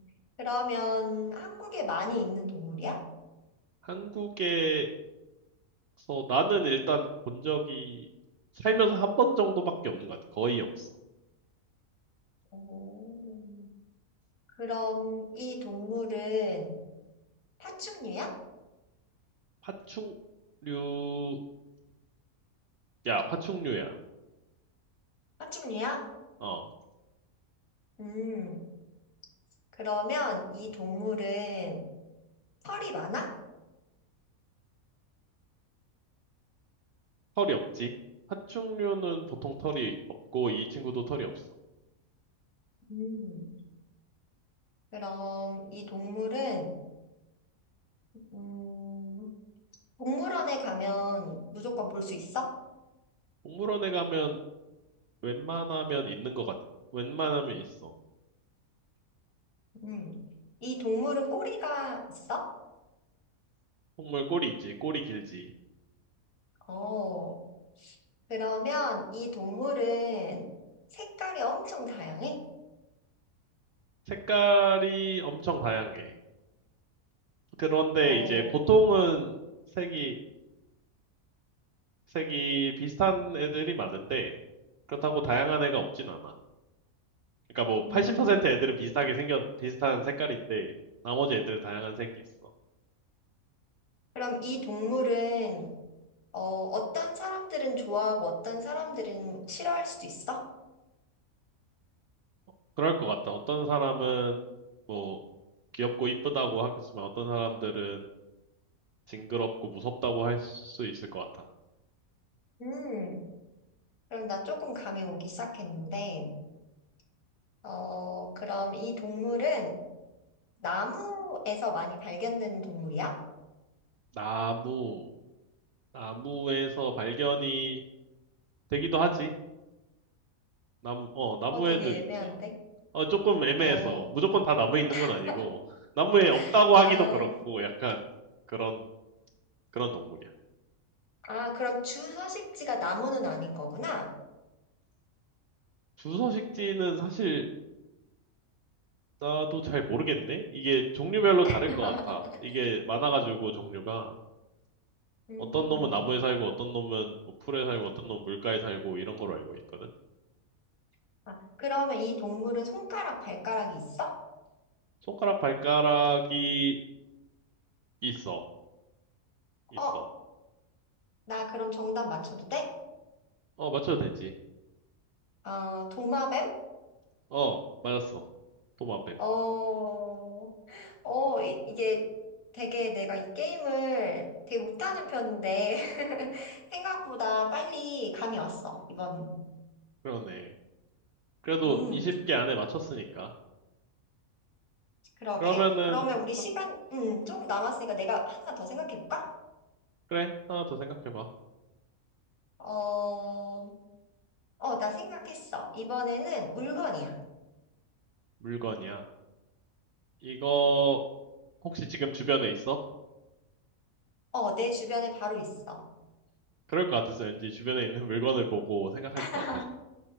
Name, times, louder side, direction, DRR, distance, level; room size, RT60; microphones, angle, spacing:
voice 1, 0.4-3.0 12.5-13.7 14.6-16.8 17.6-18.3 25.4-26.1 28.0-28.6 29.8-31.8 32.6-33.4 42.9-43.5 44.9-46.7 48.1-49.3 50.0-52.6 59.8-60.2 60.6-62.5 66.7-67.4 67.8-68.0 68.3-70.5 70.9-72.4 78.1-78.5 87.9-88.3 94.1-95.7 96.3-100.5 112.6-113.2 114.1-116.4 117.6-119.8 120.6-123.2 131.5-132.5 133.6-134.1 134.9-135.4 136.3-136.6 136.8-137.3 141.2-144.1 151.4-152.4 155.3-156.1 161.3-164.2 169.8-170.1 171.3-172.7 175.4-176.6 179.2-182.1 182.5-189.3 191.6-192.1 195.2-199.3 202.6-203.7 204.6-207.2 214.3-215.8 219.2-219.6, left 2 dB, 70° left, 3 dB, 1.7 m, -33 dB
voice 2, 3.8-4.9 6.1-8.1 8.5-10.9 19.6-20.1 20.6-21.4 23.0-23.9 26.4-26.6 37.4-37.9 38.5-39.9 40.3-41.3 53.4-54.4 55.2-56.5 56.9-57.9 64.0-65.5 74.1-76.1 77.6-79.3 79.8-80.2 82.1-84.4 84.9-86.3 87.5-90.7 91.0-92.1 102.8-104.4 104.9-105.2 105.7-108.0 109.1-111.3 124.2-125.1 125.9-127.8 128.7-129.3 130.8-132.3 132.9-135.6 136.0-138.0 138.5-138.8 139.7-140.2 146.0-147.4 149.2-154.1 155.5-157.1 157.5-159.9 165.1-166.8 168.0-168.4 169.9-170.0 173.6-174.3 177.3-178.2 178.8-179.2 190.0-190.5 191.4-193.3 195.4-196.0 200.1-201.3 208.4-209.0 210.2-211.0 211.6-212.8 216.7-219.4, right 4 dB, 70° right, 5 dB, 0.6 m, -29 dB
7.0 x 5.9 x 4.4 m, 1.0 s
omnidirectional pair, 1.5 m